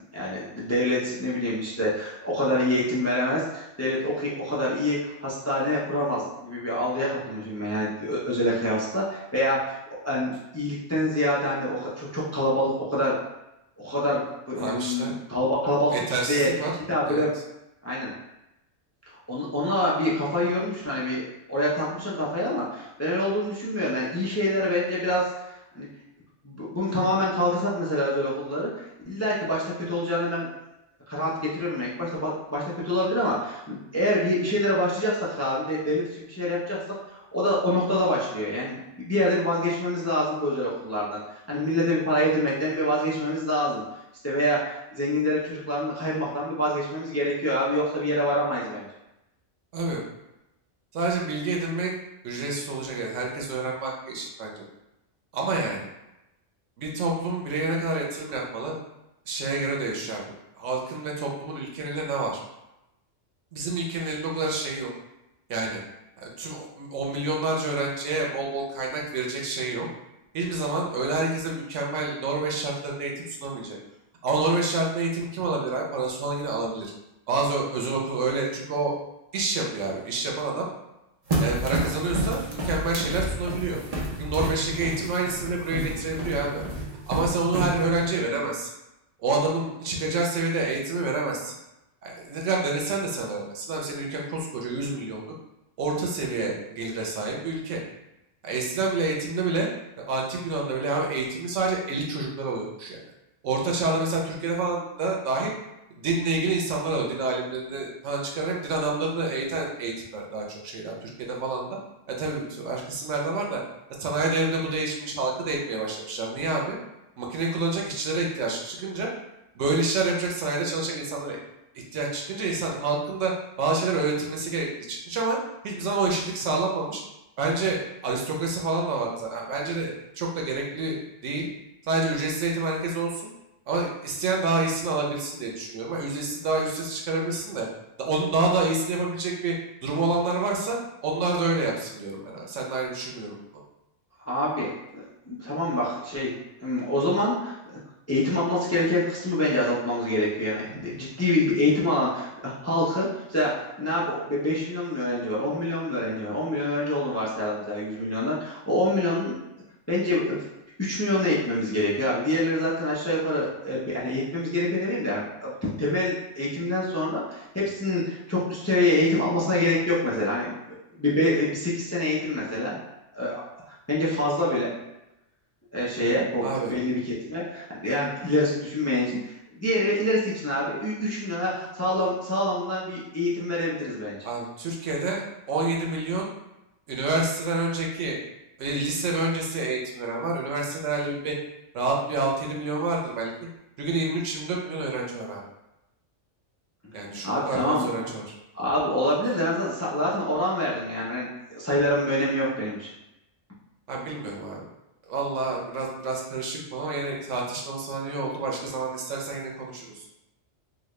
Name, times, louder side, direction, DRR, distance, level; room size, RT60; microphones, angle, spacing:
voice 1, 0.1-13.2 13.8-15.9 16.3-16.5 16.9-17.3 17.8-18.1 19.3-25.3 25.7-25.9 26.4-28.7 29.1-30.5 31.1-36.8 37.1-41.2 41.5-43.8 44.2-48.9 144.2-144.7 144.9-146.3 146.6-147.8 148.1-159.4 159.9-160.3 160.8-170.5 171.0-172.8 173.1-173.4 173.9-174.7 175.7-184.3 196.8-197.9 198.5-202.9, left 1 dB, 20° left, -6 dB, 0.4 m, -26 dB
voice 2, 14.6-15.1 15.9-16.7 17.1-17.2 49.7-50.0 50.9-51.9 52.2-54.6 55.3-55.8 56.8-58.8 59.3-60.2 60.6-62.4 63.5-64.9 65.5-65.8 66.2-69.9 70.3-73.8 74.2-76.9 77.3-78.9 79.3-80.7 81.4-83.8 84.2-86.6 87.1-88.7 89.2-91.5 92.0-95.3 95.8-97.8 98.4-99.7 100.0-103.0 103.4-105.5 105.9-111.8 112.1-113.6 114.0-116.8 117.2-119.1 119.5-121.4 121.9-123.3 123.6-125.4 125.6-127.0 127.4-131.0 131.2-131.5 131.8-133.3 133.7-137.7 138.0-139.5 139.8-143.4 150.7-150.8 176.4-176.7 184.2-186.4 186.9-188.2 188.6-191.4 191.7-193.3 193.8-195.4 196.9-198.4 203.9-204.7 205.1-210.1, right 3 dB, 85° right, -1 dB, 1.1 m, -28 dB
sound 1, 81.3-88.1, right 1 dB, 40° right, 0.6 m, -30 dB
4.0 x 2.3 x 3.1 m, 0.90 s
omnidirectional pair, 1.2 m